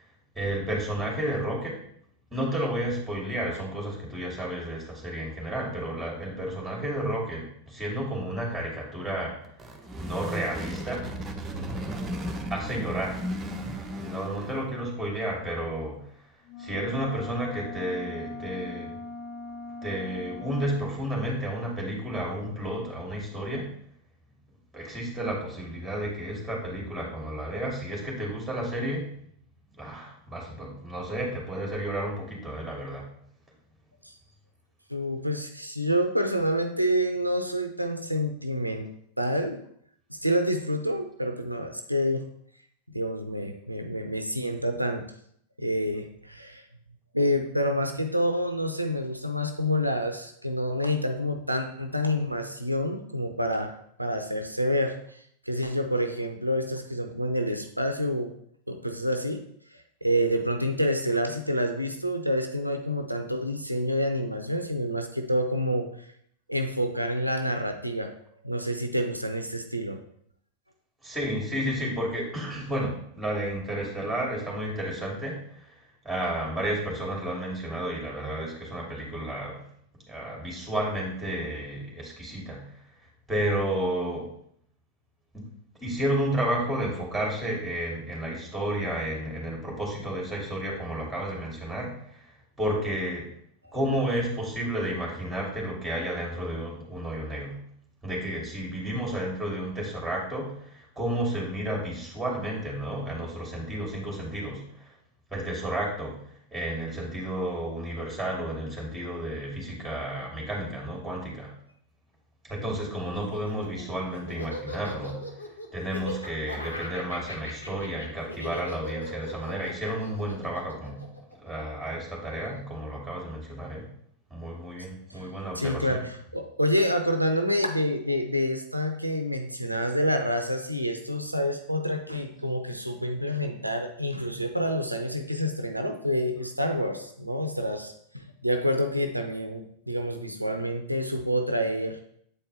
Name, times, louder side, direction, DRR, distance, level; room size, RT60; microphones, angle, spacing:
voice 1, 0.4-1.8 2.3-9.4 10.0-11.1 12.5-13.2 14.0-16.0 16.6-18.9 19.8-23.7 24.7-29.0 29.8-33.1 71.0-75.7 76.0-79.6 80.1-82.6 83.3-84.3 85.3-85.5 85.8-92.3 92.6-93.3 93.7-97.6 98.0-104.9 105.3-106.2 106.5-111.5 112.5-115.2 115.7-121.0 121.4-123.9 124.3-126.0, right 1 dB, ahead, -3 dB, 2.6 m, -31 dB
sound 1, 9.4-14.7, equal, 15° right, 0.8 m, -35 dB
sound 2, 16.4-20.9, left 2 dB, 30° left, 2.0 m, -40 dB
voice 2, 34.9-38.9 39.2-39.6 40.1-42.2 42.9-45.0 45.6-46.6 47.1-53.7 54.0-55.2 55.5-58.3 58.7-59.4 59.7-66.1 66.5-68.1 68.4-70.0 125.1-125.3 125.5-142.0, equal, 85° right, 7 dB, 0.5 m, -28 dB
Laughter, 113.5-121.9, left 1 dB, 80° left, 1.0 m, -38 dB
8.3 x 4.5 x 3.4 m, 0.68 s
figure-of-eight pair, 90°, 0 cm